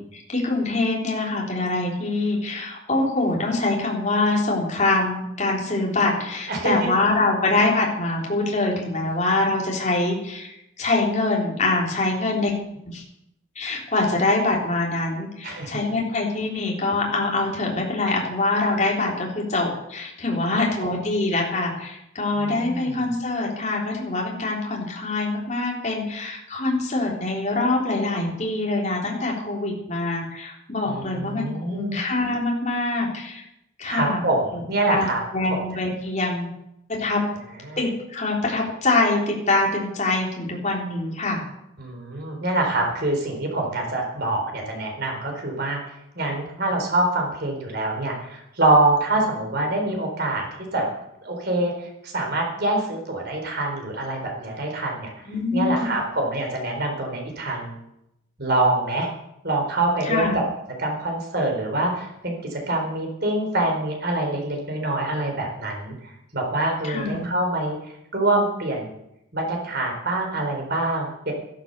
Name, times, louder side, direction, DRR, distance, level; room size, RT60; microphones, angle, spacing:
voice 1, 0.0-12.5 12.9-13.0 13.6-33.5 33.8-34.3 34.5-34.6 34.9-36.5 36.9-37.2 37.8-41.4 55.3-55.9 60.0-60.4 66.8-67.3, left 2 dB, 35° left, -2 dB, 3.5 m, -24 dB
voice 2, 6.5-6.9 15.4-15.8 20.5-20.9 22.3-23.0 30.9-32.0 33.9-35.2 35.5-35.6 37.7-37.8 41.8-45.8 46.1-50.4 50.7-50.9 51.2-55.3 55.5-57.8 58.4-59.1 59.4-60.4 60.8-68.9 69.3-71.3, right 2 dB, 50° right, 1 dB, 4.3 m, -25 dB
14.0 x 12.0 x 6.8 m, 0.81 s
head